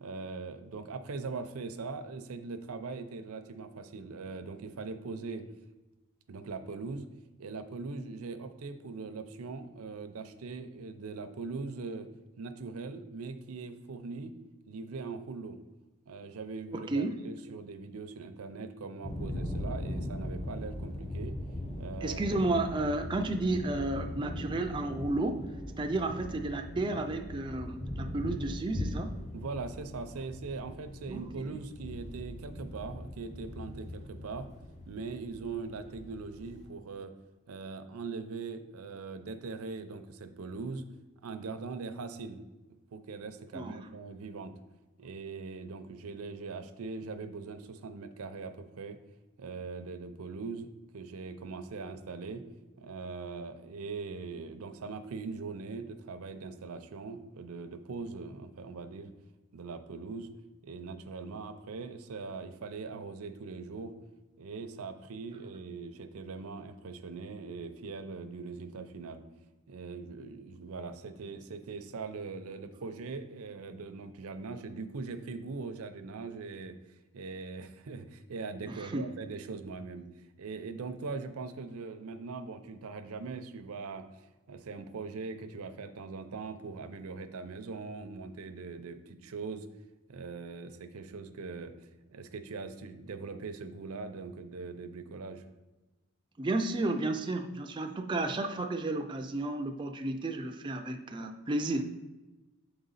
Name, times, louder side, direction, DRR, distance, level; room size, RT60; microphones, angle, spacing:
voice 1, 0.0-5.5 6.3-7.1 7.4-12.1 12.4-14.3 14.7-15.6 16.1-21.3 21.8-22.2 23.0-23.2 29.3-34.5 34.9-37.1 37.5-40.8 41.2-42.4 42.9-44.5 45.0-49.0 49.4-52.5 52.8-59.1 59.5-60.3 60.6-63.9 64.4-69.2 69.7-76.8 77.1-80.1 80.4-89.7 90.1-91.7 92.1-95.4, right 4 dB, 80° right, 9 dB, 0.5 m, -41 dB
voice 2, 16.7-17.1 22.0-25.5 25.8-29.1 31.1-31.6 43.5-43.9 78.7-79.1 96.4-101.8, right 2 dB, 20° right, 5 dB, 0.3 m, -32 dB
sound 1, 19.0-36.7, left 1 dB, 30° left, 0.9 m, -40 dB
6.8 x 4.0 x 4.0 m, 1.1 s
head